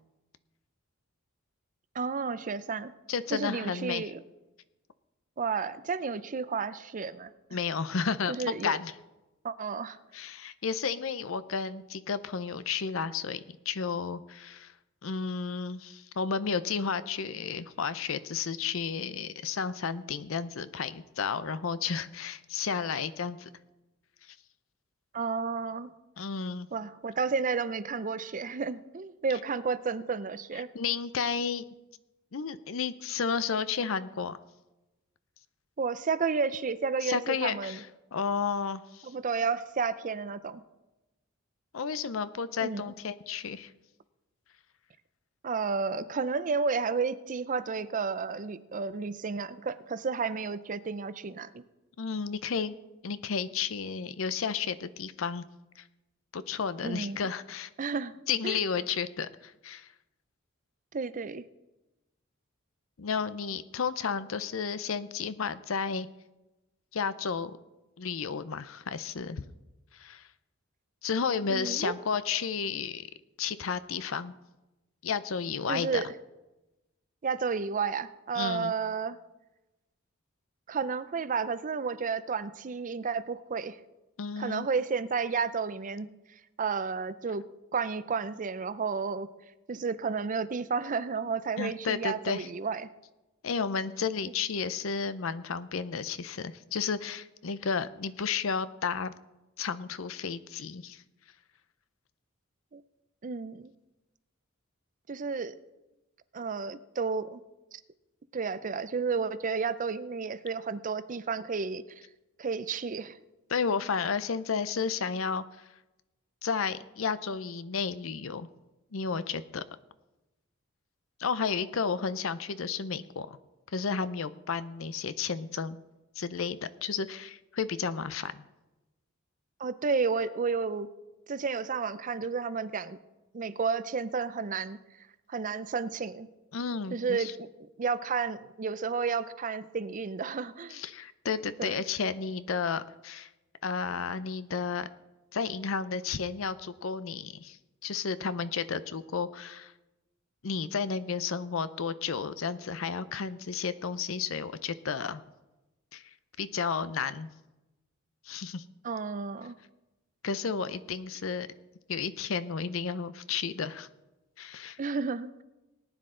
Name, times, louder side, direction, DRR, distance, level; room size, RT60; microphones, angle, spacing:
voice 1, 1.9-2.9 3.3-4.2 5.4-7.3 8.3-8.8 9.4-10.0 25.1-25.9 26.7-30.7 35.8-37.8 39.0-40.6 42.6-42.8 45.4-51.6 56.8-57.2 57.8-58.1 58.4-58.6 60.9-61.4 71.5-71.9 75.7-76.1 77.2-79.2 80.7-83.8 84.4-86.1 86.6-87.4 87.7-89.3 89.7-92.9 102.7-102.8 103.2-103.7 105.1-105.5 106.3-107.4 107.7-107.8 108.3-111.8 112.4-113.2 129.6-130.9 131.3-133.0 133.3-134.8 135.3-136.3 136.9-137.5 137.8-140.8 141.6-141.8 158.8-159.6 164.8-165.4, right 5 dB, 40° right, 14 dB, 0.5 m, -31 dB
voice 2, 3.1-4.1 7.5-8.9 10.1-14.7 15.0-23.5 24.3-24.4 26.2-26.7 30.6-31.6 32.3-34.4 37.0-37.8 38.1-39.1 41.7-43.7 52.0-52.7 53.0-55.4 56.3-57.7 58.3-59.9 63.0-66.1 66.9-67.6 68.0-69.4 69.9-70.3 71.0-73.1 73.4-74.3 75.0-76.0 78.4-78.7 84.2-84.7 91.6-92.5 93.4-99.1 99.6-101.0 113.5-115.4 116.4-118.5 118.9-119.6 121.2-123.4 123.7-125.8 126.2-128.3 136.5-137.3 140.7-143.3 143.6-144.9 145.3-147.6 147.8-149.7 150.4-155.2 155.9-156.0 156.4-157.3 158.3-158.6 160.2-161.5 161.9-163.9 164.4-164.8, left 6 dB, 75° left, 15 dB, 0.6 m, -32 dB
18.5 x 9.8 x 3.8 m, 1.0 s
head